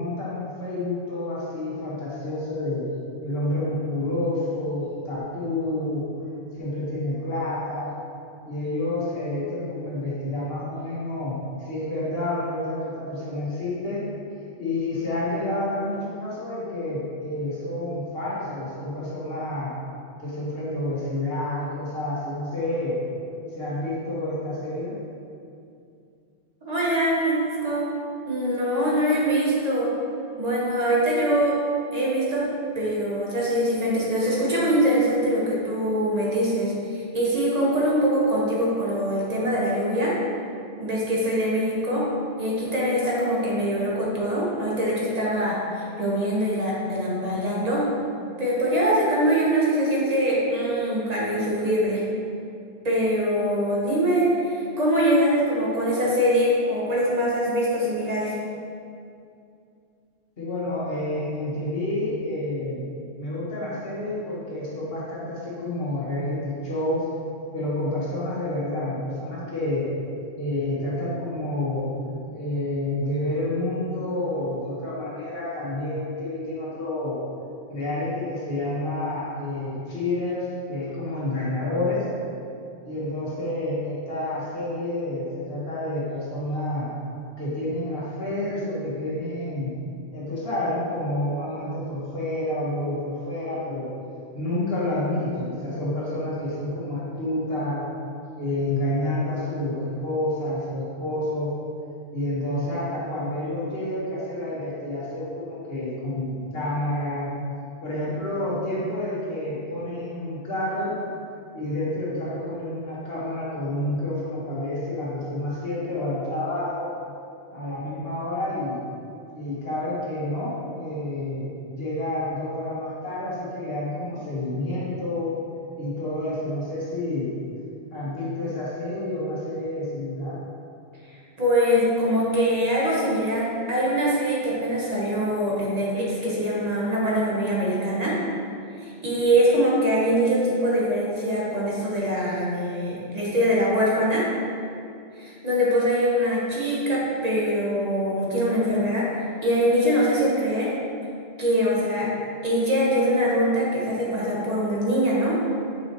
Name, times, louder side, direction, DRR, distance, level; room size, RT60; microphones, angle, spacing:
voice 1, 0.0-2.9 3.2-6.1 6.5-7.9 8.4-14.1 14.6-19.7 20.2-23.0 23.5-25.0 60.4-62.9 63.2-67.1 67.5-69.9 70.4-71.9 72.2-77.2 77.7-82.1 82.9-86.9 87.4-89.8 90.1-94.0 94.3-97.9 98.4-101.6 102.1-107.3 107.8-111.0 111.5-116.9 117.5-118.8 119.3-125.4 125.8-127.4 127.9-130.4, left 1 dB, 65° left, -7 dB, 1.6 m, -29 dB
voice 2, 26.6-27.9 28.2-29.9 30.4-31.6 31.9-40.2 40.8-42.1 42.4-47.9 48.4-52.0 52.8-58.3 131.1-138.2 138.8-144.3 145.1-149.1 149.4-150.7 151.4-152.1 152.4-155.4, equal, 40° right, -6 dB, 1.4 m, -23 dB
6.3 x 5.6 x 2.9 m, 2.5 s
omnidirectional pair, 1.1 m